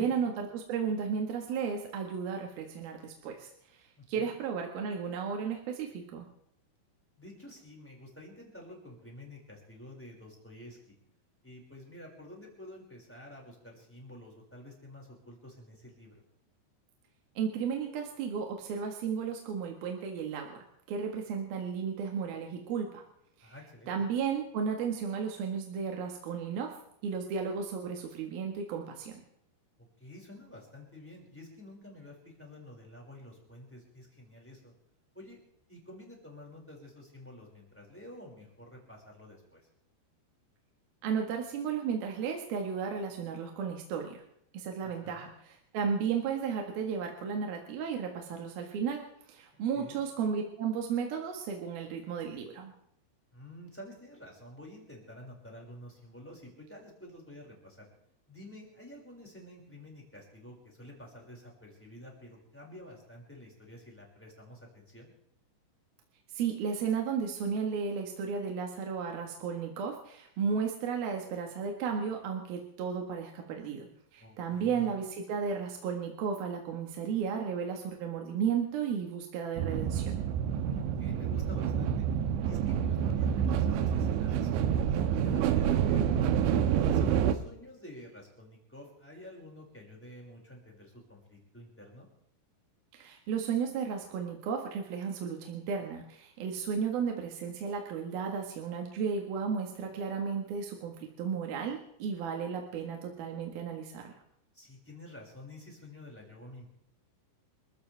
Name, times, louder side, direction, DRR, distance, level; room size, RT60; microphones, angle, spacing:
voice 1, 0.0-3.8 4.1-6.3 17.4-23.0 23.4-23.5 23.9-26.7 27.0-29.2 41.0-44.2 44.5-49.0 49.3-52.7 66.3-73.9 74.1-80.2 92.9-104.1, right 6 dB, 65° right, 2 dB, 3.3 m, -34 dB
voice 2, 4.0-4.3 7.2-10.9 11.4-16.2 23.4-23.9 30.0-34.7 35.1-35.4 35.7-39.6 44.8-45.3 49.7-50.0 53.3-57.9 58.3-65.1 74.2-74.9 80.7-82.1 82.4-86.1 86.6-92.1 104.5-106.7, left 1 dB, 5° left, -2 dB, 5.3 m, -49 dB
sound 1, 79.6-87.3, right 8 dB, 85° right, 3.2 m, -28 dB
28.0 x 14.5 x 3.5 m, 0.73 s
omnidirectional pair, 5.1 m